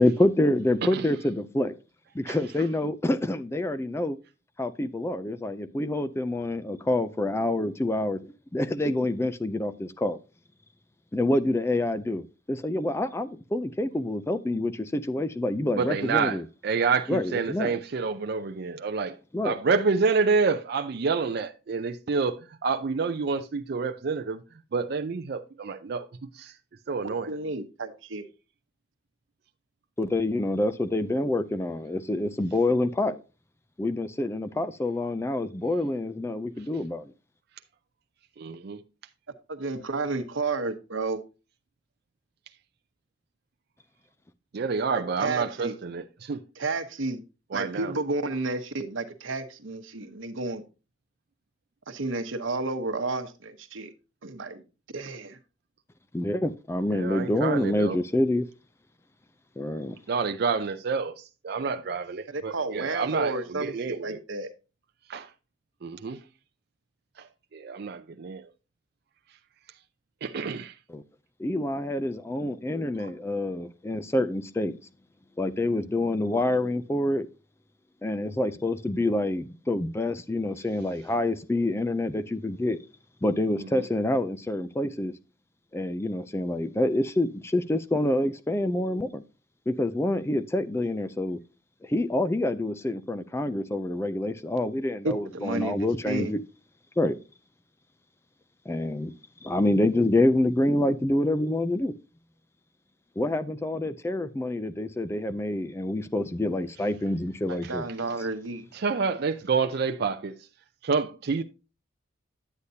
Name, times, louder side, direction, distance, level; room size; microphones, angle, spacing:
voice 1, 0.0-1.8 2.1-4.2 4.6-8.2 8.5-10.2 11.1-16.4 17.1-17.8 19.3-19.6 30.0-33.2 33.8-37.1 56.1-58.4 59.6-60.0 70.9-71.0 71.4-74.8 75.4-77.3 78.0-82.8 83.2-85.1 85.7-89.2 89.7-91.4 91.8-96.4 97.0-97.2 98.7-99.1 99.4-101.9 103.2-107.9, left 1 dB, 15° left, 0.4 m, -27 dB
voice 2, 15.7-16.4 16.6-19.2 19.4-24.4 24.7-26.5 26.9-27.4 38.4-38.8 44.5-46.4 47.5-47.9 56.9-58.0 60.1-64.2 65.1-65.3 65.8-66.2 67.2-68.5 70.2-70.8 83.6-83.9 107.6-107.7 108.7-110.4 110.8-111.4, right 5 dB, 55° right, 0.4 m, -28 dB
voice 3, 27.3-28.2 39.5-41.2 44.9-45.7 46.6-47.2 47.5-50.6 51.9-53.9 54.2-54.6 54.9-55.4 62.3-63.7 64.0-64.5 95.0-96.3 107.5-108.6, right 3 dB, 90° right, 1.0 m, -31 dB
9.8 x 8.1 x 2.7 m
head